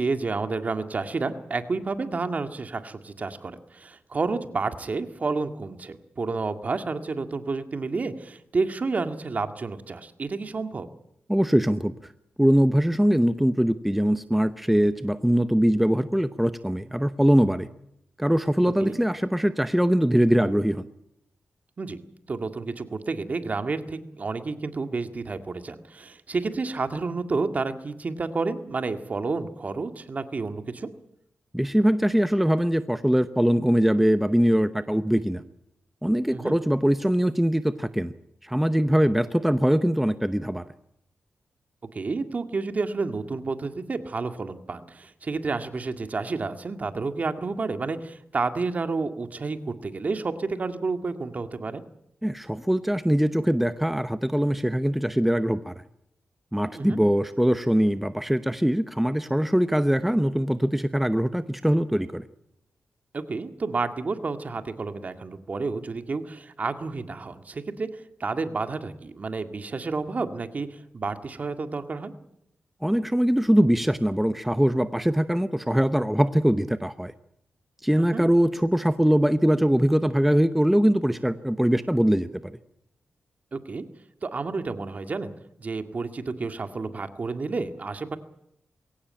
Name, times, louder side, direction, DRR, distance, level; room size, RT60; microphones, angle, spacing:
voice 1, 0.0-10.9 18.8-19.0 21.8-22.0 22.3-30.9 36.3-36.6 41.9-51.8 56.7-57.0 63.1-72.1 78.0-78.3 83.5-83.8 84.2-85.3 85.6-88.2, right 4 dB, 45° right, 8 dB, 1.9 m, -30 dB
voice 2, 11.3-11.9 12.4-17.7 18.2-20.9 31.5-35.4 36.0-38.1 38.4-40.7 52.2-55.7 56.5-62.3 72.8-77.1 77.8-82.5, equal, 5° right, 11 dB, 0.8 m, -22 dB
22.0 x 17.5 x 8.9 m, 0.78 s
wide cardioid pair, 100°, 4 cm